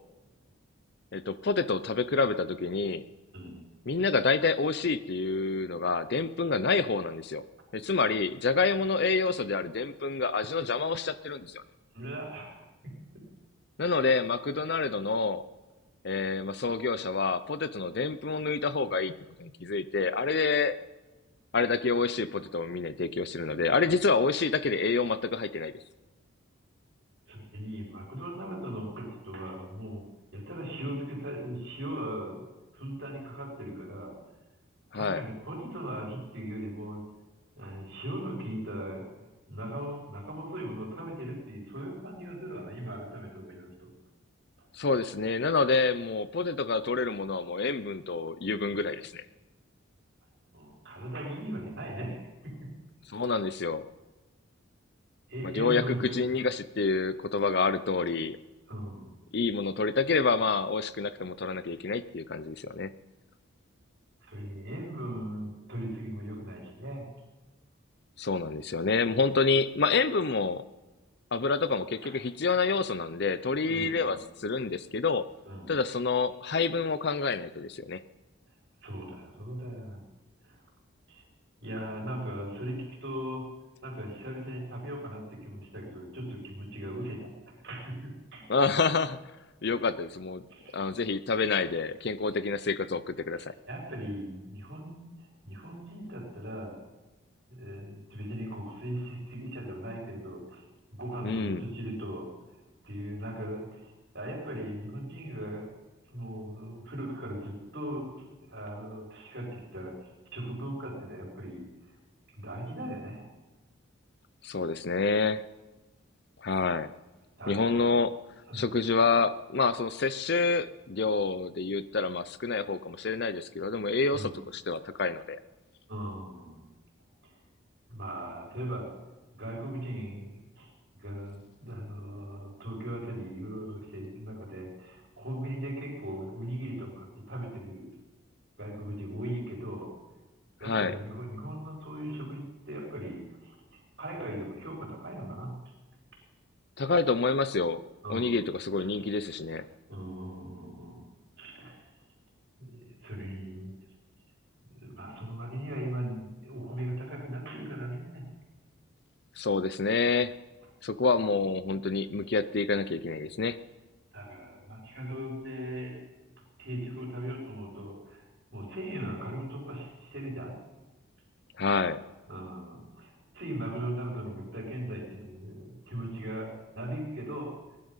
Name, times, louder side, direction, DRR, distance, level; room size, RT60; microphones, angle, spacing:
voice 1, 1.1-3.0 3.9-7.4 7.7-11.6 13.8-15.4 16.0-19.1 19.4-20.8 21.5-25.7 34.9-35.2 44.7-49.2 53.1-53.9 55.4-58.4 59.3-62.9 68.2-70.6 71.3-75.2 75.7-78.0 88.5-89.2 89.6-90.4 90.7-93.5 101.2-101.6 114.4-115.4 116.4-116.9 117.5-118.1 118.5-125.4 140.6-140.9 146.8-147.8 148.1-149.7 159.4-160.3 160.8-163.6 171.6-172.0, left 4 dB, 50° left, 15 dB, 0.6 m, -28 dB
voice 2, 11.9-13.3 27.3-30.1 30.3-34.2 34.9-37.1 37.6-39.1 39.5-43.9 44.6-44.7 50.5-52.7 55.3-56.2 58.7-59.1 64.2-67.1 72.0-72.2 73.7-74.2 75.4-75.7 78.8-80.0 80.4-80.6 81.1-81.2 81.6-83.5 83.8-88.5 90.5-90.8 93.4-96.8 97.5-100.6 100.9-102.3 102.8-105.7 106.1-111.7 112.4-113.3 114.5-114.6 117.4-118.0 118.5-118.7 124.1-124.3 125.9-126.6 127.2-127.4 127.9-128.9 129.3-137.9 138.6-139.9 140.6-145.7 148.0-148.4 148.8-149.2 149.9-151.0 151.4-151.9 152.6-153.7 154.7-158.3 164.1-166.0 166.6-168.2 168.5-170.6 172.3-177.6, right 1 dB, 55° right, 0 dB, 5.3 m, -39 dB
20.0 x 11.5 x 5.7 m, 1.1 s
head